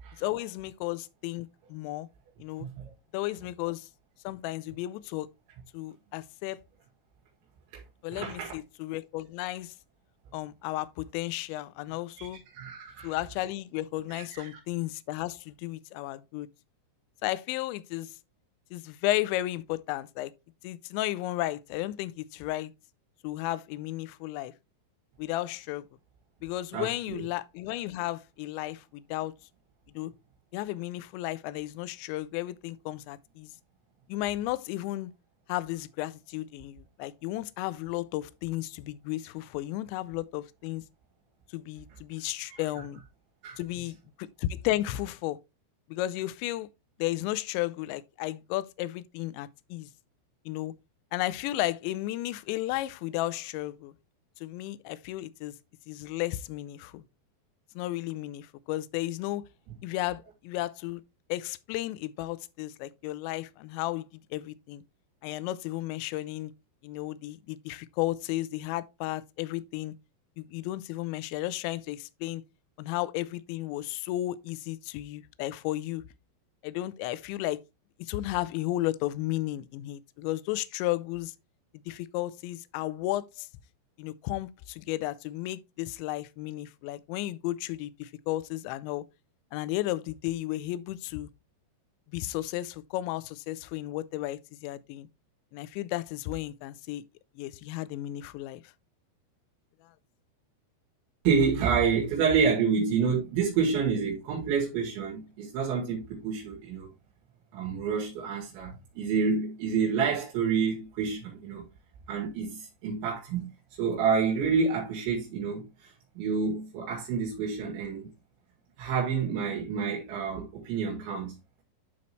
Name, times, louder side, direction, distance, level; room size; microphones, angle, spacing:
voice 1, 0.2-2.1 2.4-2.7 3.1-3.9 4.2-5.3 5.7-6.6 8.0-9.8 10.3-12.4 13.0-16.5 17.2-18.1 18.7-20.3 20.6-22.7 23.2-24.5 25.2-25.8 26.4-29.3 29.9-30.1 30.5-33.5 34.1-35.1 35.5-40.8 41.5-43.0 43.6-45.4 45.9-46.7 47.0-49.9 50.5-50.7 51.1-53.9 54.4-55.5 55.9-57.0 57.8-59.5 59.8-61.0 61.3-64.8 65.2-66.5 66.8-69.9 70.4-72.4 72.8-76.1 76.6-77.6 78.0-81.3 81.9-83.5 84.0-89.0 89.5-91.3 92.1-95.1 95.5-97.0 97.4-98.7 99.8-99.9, left 16 dB, 85° left, 2.9 m, -33 dB
voice 2, 2.6-2.9 7.7-7.8 8.1-8.5 12.2-12.3 12.5-13.1 14.1-14.5 26.7-27.2 42.5-42.6 43.4-43.6 101.2-106.9 107.5-111.6 112.1-113.5 113.8-118.1 118.8-121.3, right 5 dB, 85° right, 4.4 m, -28 dB
12.0 x 4.3 x 3.1 m
omnidirectional pair, 5.2 m